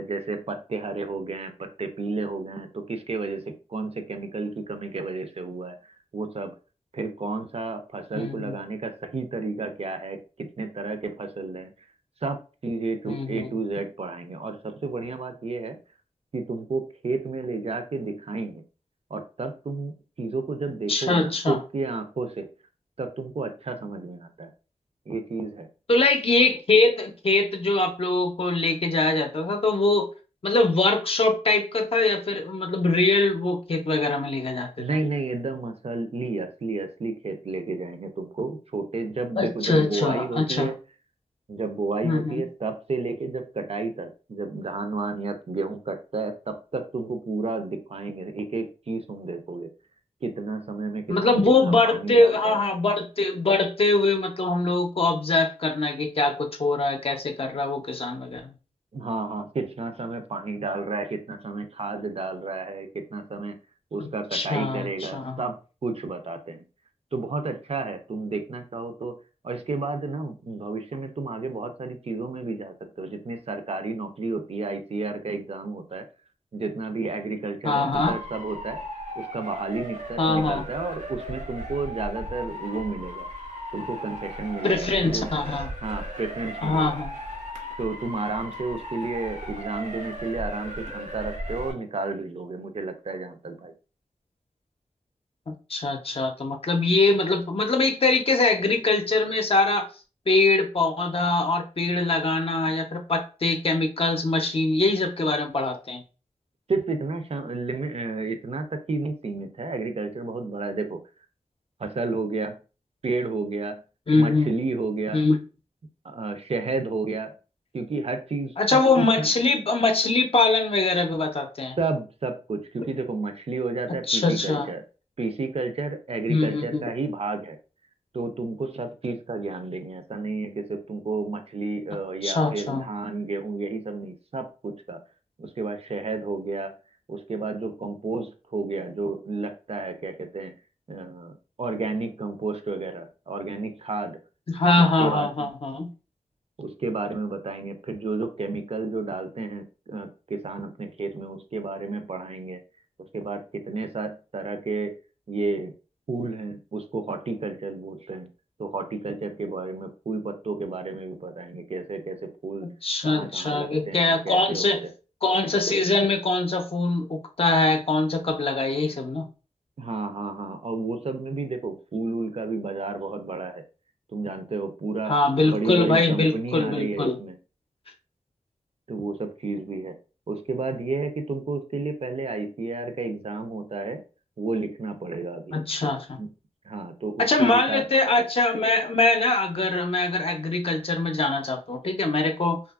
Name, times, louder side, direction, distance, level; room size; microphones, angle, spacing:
voice 1, 0.0-6.5 6.9-11.9 12.2-15.8 16.3-18.6 19.1-22.5 23.0-24.5 25.1-25.7 34.8-40.8 41.5-49.7 50.2-52.6 58.9-63.6 63.9-66.7 67.1-69.1 69.4-76.1 76.5-78.8 79.2-83.3 83.7-85.3 85.8-87.0 87.8-93.7 106.7-111.0 111.8-112.6 113.0-113.8 114.1-115.2 116.0-117.3 117.7-119.3 121.8-124.8 125.2-127.6 128.1-135.0 135.4-136.7 137.1-140.6 140.9-141.3 141.6-144.2 144.7-145.5 146.6-152.6 153.1-154.9 155.3-155.7 156.1-158.3 158.6-162.7 163.0-164.7 169.8-173.6 174.1-175.1 175.5-177.4 178.9-180.0 180.3-184.0 184.4-185.6 186.2-186.3 186.6-187.8, right 3 dB, 50° right, 0.4 m, -31 dB
voice 2, 8.1-8.6 13.1-13.5 20.9-21.6 25.9-30.1 30.4-34.9 39.4-40.7 42.0-42.4 51.1-58.5 64.0-65.4 77.6-78.2 80.2-80.7 84.6-85.7 86.6-87.1 95.5-99.9 100.3-106.0 114.1-114.5 115.1-115.4 118.6-121.8 124.1-124.7 126.3-126.8 132.2-132.8 144.5-145.9 162.6-164.8 165.2-169.2 175.1-177.2 185.5-186.2 187.2-192.6, left 2 dB, 50° left, 0.5 m, -23 dB
Motor vehicle (road) / Siren, 77.9-91.7, equal, 80° right, 0.8 m, -36 dB
2.7 x 2.4 x 2.3 m
wide cardioid pair, 70°, 13 cm